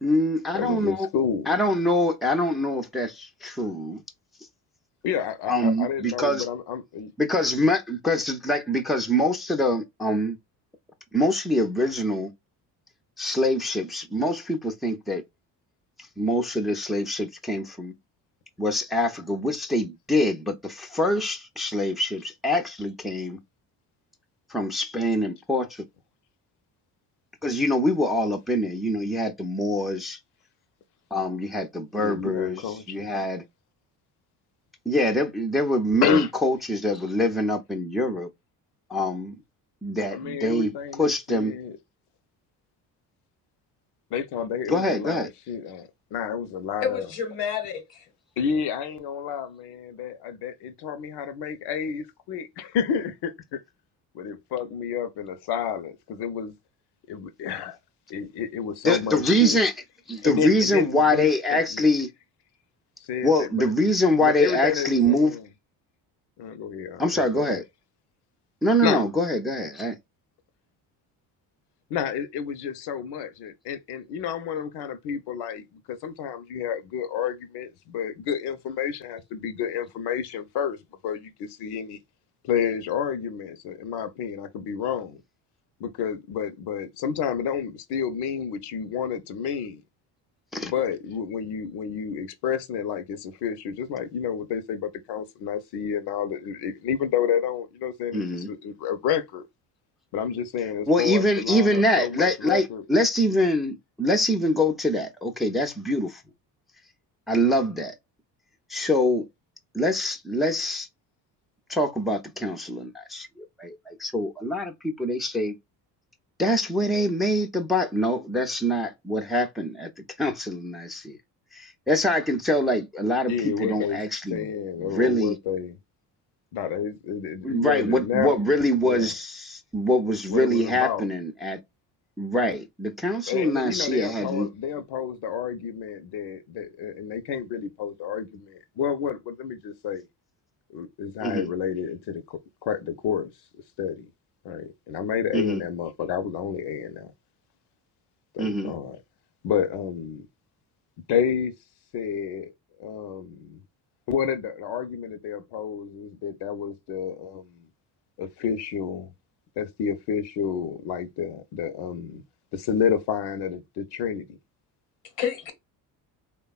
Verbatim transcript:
Mm, I don't know. School. I don't know. I don't know if that's true. Yeah, I, um, I, I didn't because know, but I'm, I'm, because because like because most of the um most of the original slave ships, most people think that most of the slave ships came from West Africa, which they did, but the first slave ships actually came from Spain and Portugal. Because, you know, we were all up in there. You know, you had the Moors, um, you had the Berbers, you had, yeah, there, there were many cultures that were living up in Europe um, that I mean, they pushed they them. They thought they go ahead, go ahead. Shit, uh, nah, it was a lot. It was of, dramatic. Yeah, I ain't gonna lie, man. That, I, that it taught me how to make A's quick, but it fucked me up in the silence because it was, it, it, it, it was so the, much. The reason, shit. the then, reason then, why they actually, well, that, the reason why they actually moved. Uh, go ahead. I'm sorry. Go ahead. No, no, no. no go ahead. Go ahead. I, Nah, it, it was just so much, and, and and you know I'm one of them kind of people like because sometimes you have good arguments, but good information has to be good information first before you can see any pledged arguments. In my opinion, I could be wrong, because but but sometimes it don't still mean what you want it to mean. But when you when you expressing it like it's official, just like you know what they say about the Council of Nicaea and all that, it, even though that don't you know what I'm saying mm-hmm. it's, it's a record. But I'm just saying. Well, even even that, like like let's even let's even go to that. Okay, that's beautiful. I love that. So let's let's talk about the Council of Nicaea, right? Like, so a lot of people they say that's where they made the Bible. No, that's not what happened at the Council of Nicaea. That's how I can tell. Like a lot of yeah, people don't actually really they, it, it, it, right. What what really was. What was what really was happening at right the Council and, of Nicaea you know, they, opposed, had they opposed the argument that, that uh, and they can't really pose the argument. Well, what, what let me just say is how mm-hmm. it related to the the course the study, right? And I made an mm-hmm. A in that motherfucker. I was the only A in that. Thank mm-hmm. God. But um, they said um, well the, the argument that they opposed is that that was the um, official. That's the official, like the the um the solidifying of the, the Trinity.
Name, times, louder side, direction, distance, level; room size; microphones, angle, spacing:
voice 1, 0.0-1.1 1.5-4.0 5.5-6.5 7.2-10.4 11.1-12.3 13.2-15.2 16.2-17.9 18.6-23.4 24.5-25.8 27.4-30.2 31.1-32.6 32.9-33.4 34.9-38.3 38.9-39.4 39.8-40.7 41.0-41.5 44.7-45.3 58.8-59.7 60.1-62.1 63.2-65.3 67.0-67.6 68.6-69.9 90.5-90.7 98.1-98.5 100.9-106.2 107.3-108.0 108.7-109.3 109.7-110.9 111.7-115.6 116.4-119.9 120.2-121.2 121.5-124.5 124.8-125.4 127.4-131.6 132.2-134.5 141.2-141.5 145.3-145.6 148.4-148.7, left 1 dB, ahead, 0.5 m, -24 dB
voice 2, 0.5-1.5 5.0-7.1 32.0-33.1 36.0-36.3 40.1-41.8 44.1-47.1 48.4-53.6 54.2-56.5 57.1-57.8 58.1-59.6 60.2-61.9 63.1-63.9 64.2-65.4 66.4-67.5 68.8-69.0 71.9-80.8 81.0-82.0 82.4-85.2 85.8-89.8 90.6-99.4 100.1-102.8 123.3-124.0 124.3-125.8 126.5-128.3 128.8-129.1 130.3-131.0 133.3-140.0 140.7-143.3 143.8-144.1 144.4-147.1 148.3-149.0 149.4-150.3 151.1-151.5 151.9-152.5 152.8-153.6 154.1-157.6 158.2-159.1 159.6-162.2 162.5-164.4, left 8 dB, 65° left, 0.7 m, -30 dB
voice 3, 46.8-48.1 165.2-165.5, left 8 dB, 85° left, 1.1 m, -29 dB
3.3 x 2.2 x 2.3 m
supercardioid pair, 80°, 43 cm